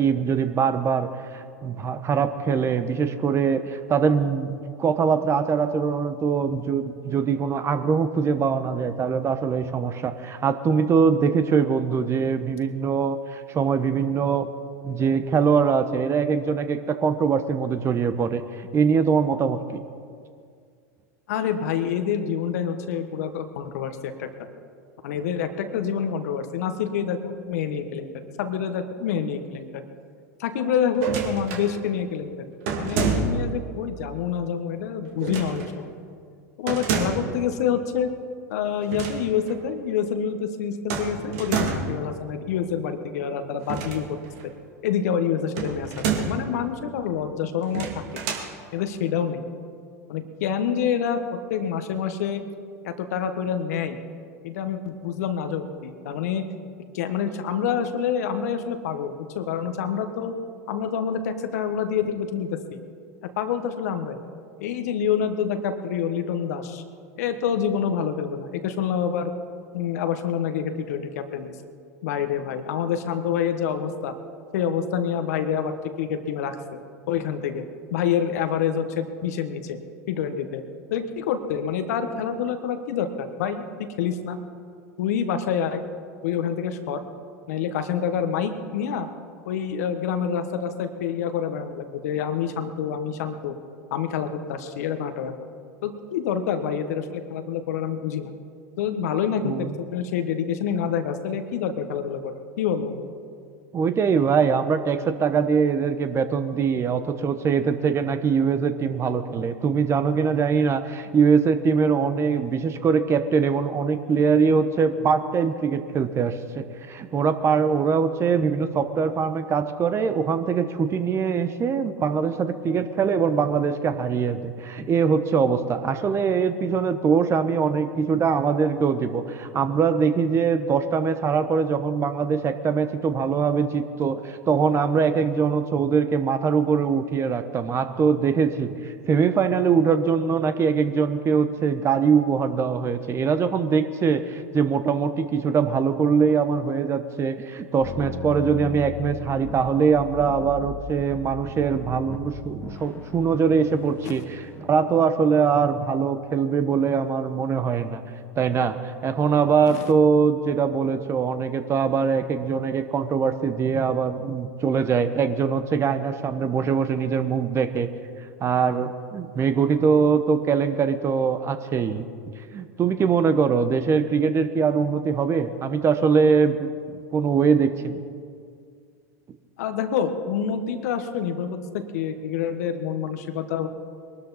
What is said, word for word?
যদি বারবার খারাপ খেলে, বিশেষ করে তাদের কথাবার্তা আচার আচরণ তো যদি কোনো আগ্রহ খুঁজে পাওয়া না যায় তাহলে তো আসলে এই সমস্যা। আর তুমি তো দেখেছোই বন্ধু যে বিভিন্ন সময় বিভিন্ন যে খেলোয়াড়রা আছে এরা এক একজন এক একটা কন্ট্রোভার্সির মধ্যে জড়িয়ে পড়ে। এ নিয়ে তোমার মতামত কি? আরে ভাই, এদের জীবনটাই হচ্ছে পুরো কন্ট্রোভার্সি একটা একটা। মানে এদের একটা একটা জীবন কন্ট্রোভার্সি। নাসিরকে দেখো মেয়ে নিয়ে কেলেঙ্কারি, সাব্বিরে দেখো মেয়ে নিয়ে কেলেঙ্কারি, সাকিবরে দেখো তোমার দেশকে নিয়ে কেলেঙ্কারি। মানে নিয়ে যে কই যাবো না যাবো এটা বুঝি না অনেক সময়। ওরা খেলা করতে গেছে হচ্ছে ইয়াতে ইউএসএ তে, ইউএসএর বিরুদ্ধে সিরিজ খেলতে গেছে, ইউএস এর বাড়ি থেকে আর তারা বাতিল করতেছে, এদিকে আবার ইউএস এর সাথে ম্যাচ আছে। মানে মানুষের আবার লজ্জা শরম থাকে, এদের সেটাও নেই। মানে কেন যে এরা প্রত্যেক মাসে মাসে এত টাকা করে নেয় এটা আমি বুঝলাম না যখন। তার মানে মানে আমরা আসলে আমরাই আসলে পাগল, বুঝছো? কারণ হচ্ছে আমরা তো আমরা তো আমাদের ট্যাক্সের টাকাগুলো দিয়ে দিলে বেতন নিতেছি, আর পাগল তো আসলে আমরাই। এই যে Leonardo da Caprio, Liton Das, এ তো জীবনও ভালো খেলবে না। একে শুনলাম আবার আবার শুনলাম নাকি একে টি টোয়েন্টি ক্যাপ্টেন দিচ্ছে। ভাই রে ভাই, আমাদের শান্ত ভাইয়ের যে অবস্থা সেই অবস্থা নিয়ে ভাইরে আবার ক্রিকেট টিমে রাখছে। ওইখান থেকে ভাইয়ের অ্যাভারেজ হচ্ছে বিশের নিচে টি টোয়েন্টিতে। তাহলে কি করতে, মানে তার খেলাধুলা করার কি দরকার? ভাই তুই খেলিস না, তুই বাসায় আয়, ওই ওখান থেকে সর, নাইলে কাশেম কাকার মাইক নিয়ে ওই গ্রামের রাস্তায় রাস্তায় ইয়া করে বেড়াতে লাগবে যে আমি শান্ত, আমি শান্ত, আমি খেলা করতে আসছি, এরকম একটা। তো কি দরকার ভাই এদের আসলে খেলাধুলা করার? আমি বুঝি না। তো ভালোই না করতে, সেই ডেডিকেশনই না দেয় কাজ, তাহলে কি দরকার খেলাধুলা করার? কি বলবো? ওইটাই ভাই, আমরা ট্যাক্সের টাকা দিয়ে এদেরকে বেতন দিই, অথচ হচ্ছে এদের থেকে নাকি ইউএস এর টিম ভালো খেলে। তুমি জানো কিনা জানি না, ইউএস এর টিমের অনেক, বিশেষ করে ক্যাপ্টেন এবং অনেক প্লেয়ারই হচ্ছে পার্ট টাইম ক্রিকেট খেলতে আসছে। ওরা পার ওরা হচ্ছে বিভিন্ন সফটওয়্যার ফার্মে কাজ করে, ওখান থেকে ছুটি নিয়ে এসে বাংলাদেশের সাথে ক্রিকেট খেলে এবং বাংলাদেশকে হারিয়ে দেয়। এ হচ্ছে অবস্থা। আসলে এর পিছনে দোষ আমি অনেক কিছুটা আমাদেরকেও দিব। আমরা দেখি যে দশটা ম্যাচ হারার পরে যখন বাংলাদেশ একটা ম্যাচ একটু ভালোভাবে জিততো, তখন আমরা এক একজন হচ্ছে ওদেরকে মাথার উপরে উঠিয়ে রাখতাম। আর তো দেখেছি সেমিফাইনালে উঠার জন্য নাকি এক একজনকে হচ্ছে গাড়ি উপহার দেওয়া হয়েছে। এরা যখন দেখছে যে মোটামুটি কিছুটা ভালো করলেই আমার হয়ে যাচ্ছে, দশ ম্যাচ পরে যদি আমি এক ম্যাচ হারি তাহলে আমরা আবার হচ্ছে মানুষের ভালো সুনজরে এসে পড়ছি, তারা তো আসলে আর ভালো খেলবে বলে আমার মনে হয় না, তাই না? এখন আবার তো যেটা বলেছো, অনেকে তো আবার এক একজন এক এক কন্ট্রোভার্সি দিয়ে আবার চলে যায়। একজন হচ্ছে আয়নার সামনে বসে বসে নিজের মুখ দেখে, আর মেয়ে গঠিত তো কেলেঙ্কারি তো আছেই। তুমি কি মনে করো দেশের ক্রিকেটের কি আর উন্নতি হবে? আমি তো আসলে কোনো ওয়ে দেখছি না। আর দেখো, উন্নতিটা আসলে নির্ভর করতেছে ক্রিকেটারদের মন মানসিকতা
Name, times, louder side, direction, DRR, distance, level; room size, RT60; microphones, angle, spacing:
voice 1, 0.0-14.5 14.8-19.8 99.4-99.7 103.7-158.0 158.4-167.9 168.4-172.0 172.5-178.0, right 6 dB, 30° right, 10 dB, 1.0 m, -22 dB
voice 2, 21.3-24.5 25.0-29.8 30.4-32.3 32.8-35.9 36.6-38.1 38.5-44.0 44.8-48.0 48.7-49.4 50.1-51.2 51.5-52.4 52.8-54.0 54.4-56.4 56.9-60.3 60.7-62.8 63.4-64.2 64.6-66.8 67.2-69.3 69.7-71.5 72.0-74.1 74.5-76.6 77.1-77.6 77.9-79.8 80.1-80.6 80.9-83.6 84.0-84.4 85.0-85.8 86.2-87.0 87.5-89.1 89.4-93.5 93.9-95.3 95.8-98.3 98.8-103.1 154.0-154.1 159.7-159.8 179.6-183.7, left 8 dB, 70° left, 8 dB, 1.3 m, -27 dB
sound 1, 30.9-31.7 32.7-33.6 35.2-35.7 36.7-37.4 38.8-39.2 39.5-39.6 40.9-42.0 43.6-44.4 45.6-46.5 47.6-48.5, right 5 dB, 65° right, 2.4 m, -28 dB
sound 2, 147.8-155.7, left 4 dB, 20° left, 1.9 m, -37 dB
22.0 x 12.5 x 4.2 m, 2.2 s
hypercardioid pair, 95°, 9 cm